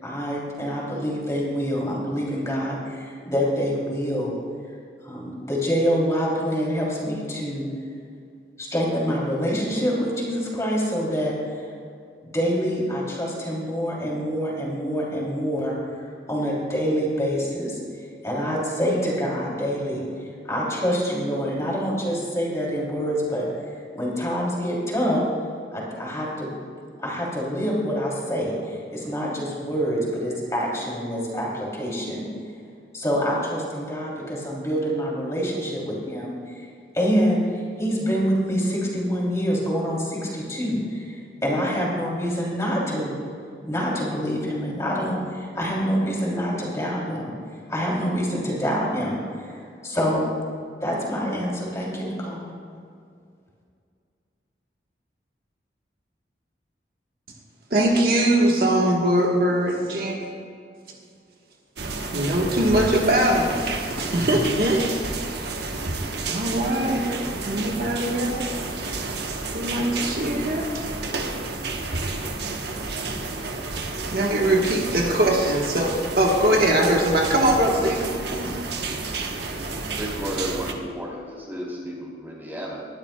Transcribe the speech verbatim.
I and I believe they will. I'm believing God that they will. Um, the J O Y plan helps me to strengthen my relationship with Jesus Christ so that daily I trust him more and more and more and more on a daily basis. And I say to God daily, I trust you, Lord. And I don't just say that in words, but when times get tough, I, I have to I have to live what I say. It's not just words, but it's action and it's application. So I trust in God because I'm building my relationship with him. And he's been with me sixty-one years, going on sixty-two. And I have no reason not to, not to believe him. And I don't, I have no reason not to doubt him. I have no reason to doubt him. So that's my answer. Thank you, Nicole. Thank you, Songbird Jean. You know too much about it. All right. Anybody else would like to share? Let me repeat the question. So, oh, go ahead. I heard somebody. Come on, Brother Stephen. Good morning, everyone. Good morning. This is Stephen from Indiana.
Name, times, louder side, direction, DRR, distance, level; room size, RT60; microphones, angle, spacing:
voice 1, 0.0-4.4 5.0-7.7 8.6-11.6 12.2-17.8 18.2-20.0 20.4-23.5 23.9-25.2 25.7-26.6 27.0-32.3 32.9-36.6 36.9-41.2 41.4-43.1 43.6-47.3 47.7-50.3 50.8-52.5, equal, 15° left, -4 dB, 3.1 m, -26 dB
voice 2, 57.7-60.3 62.1-64.8 65.1-65.7 66.3-67.0 67.5-68.5 69.5-70.7 72.0-72.1 74.1-78.5, right 1 dB, 55° right, -1 dB, 1.4 m, -22 dB
sound 1, 61.8-80.7, right 3 dB, 75° right, 1.2 m, -31 dB
voice 3, 80.0-82.8, equal, 10° right, -3 dB, 2.7 m, -33 dB
21.0 x 12.0 x 2.3 m, 2.4 s
head